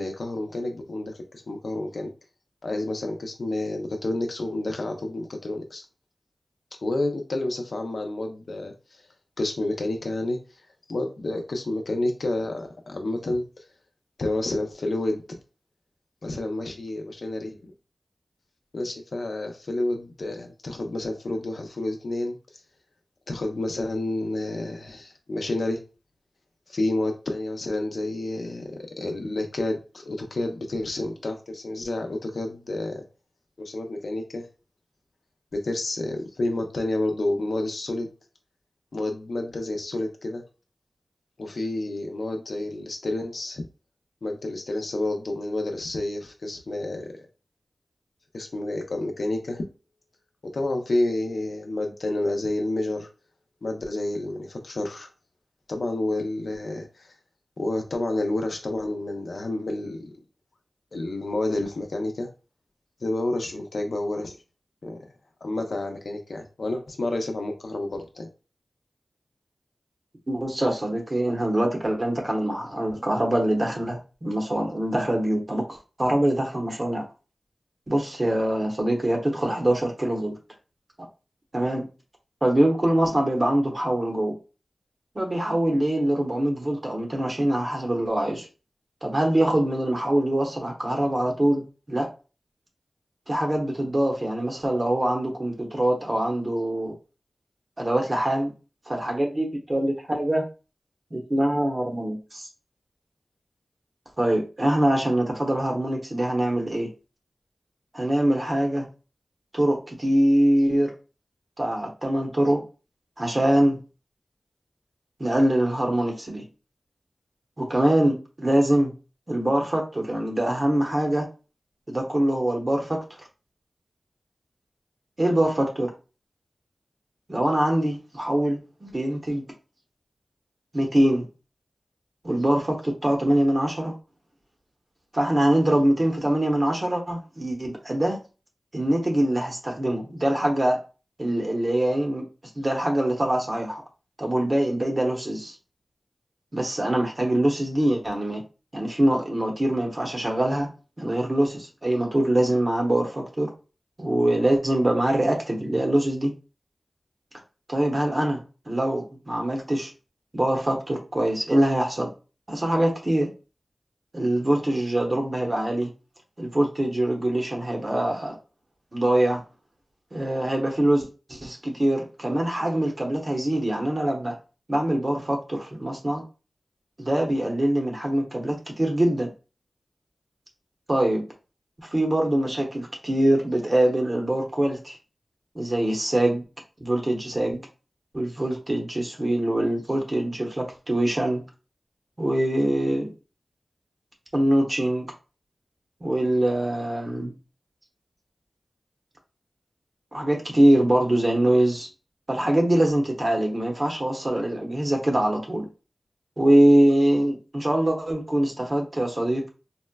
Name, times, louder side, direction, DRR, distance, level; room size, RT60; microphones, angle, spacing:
voice 1, 0.0-2.1 2.6-5.8 6.8-8.7 9.4-10.4 10.9-13.4 14.2-15.2 16.2-17.6 18.7-22.4 23.3-25.8 26.7-33.0 33.6-34.5 35.5-38.1 38.9-40.4 41.4-43.6 44.2-47.1 48.3-49.6 50.4-53.1 53.6-55.1 55.7-57.1 57.6-60.1 60.9-62.3 63.0-64.3 64.8-65.0 65.4-68.3, left 2 dB, 75° left, 4 dB, 0.5 m, -29 dB
voice 2, 70.3-77.0 77.9-80.3 81.5-81.9 82.4-84.3 85.1-88.5 89.0-92.1 93.3-96.9 97.8-98.5 98.9-100.4 101.1-102.5 104.2-106.9 107.9-108.9 109.5-110.9 111.6-112.6 113.2-113.8 115.2-116.5 117.6-118.9 119.3-121.3 121.9-123.0 125.2-125.9 127.3-129.4 130.7-131.3 132.2-133.9 135.1-138.2 138.7-140.8 141.2-142.2 142.6-143.8 144.2-145.5 146.5-148.4 148.7-150.7 151.0-153.5 154.0-156.3 157.7-159.9 160.3-162.1 162.5-163.3 164.1-165.9 166.4-168.4 168.9-169.4 170.1-174.3 174.7-176.2 177.0-179.3 180.9-181.2 181.8-185.0 185.5-186.4 186.8-187.6 188.1-191.4 192.2-193.1 194.3-195.0 196.0-197.3 200.1-201.9 202.3-205.6 206.4-209.5, right 1 dB, 40° right, 1 dB, 1.0 m, -23 dB
4.2 x 2.1 x 2.2 m, 0.33 s
cardioid pair, 40°, 0 cm